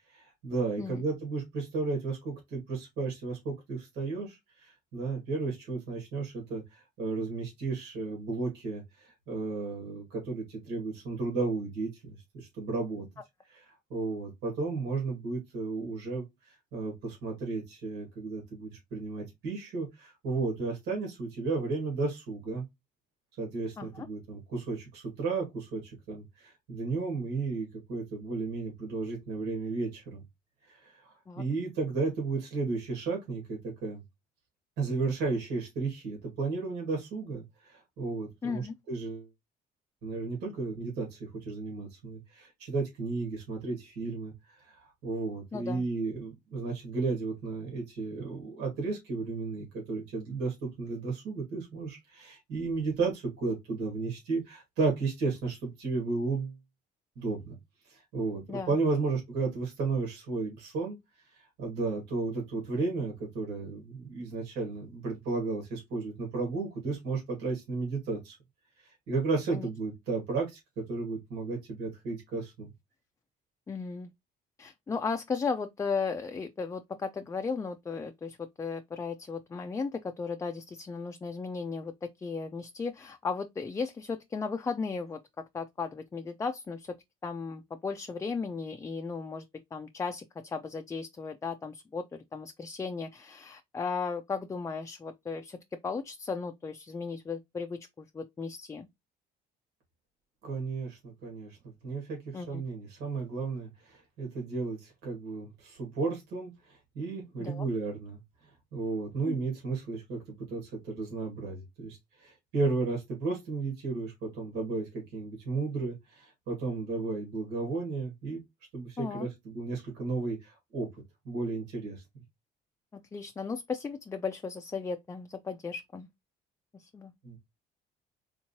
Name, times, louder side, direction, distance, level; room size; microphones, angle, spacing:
voice 1, 0.1-13.1 13.5-22.6 23.4-30.2 30.7-34.0 34.8-39.3 40.0-56.6 57.2-57.6 57.9-61.0 61.4-68.4 68.8-72.7 100.4-108.2 108.7-118.4 118.7-122.0 127.2-127.4, right 3 dB, 85° right, 1.9 m, -34 dB
voice 2, 38.4-38.7 45.5-45.8 58.5-58.8 69.5-69.7 73.7-74.1 74.6-86.9 87.2-89.4 89.7-98.9 102.3-102.6 107.4-107.7 109.2-109.4 119.0-119.3 122.9-126.1 126.7-127.1, left 5 dB, 20° left, 0.3 m, -36 dB
3.6 x 3.0 x 2.7 m
cardioid pair, 110°, 17 cm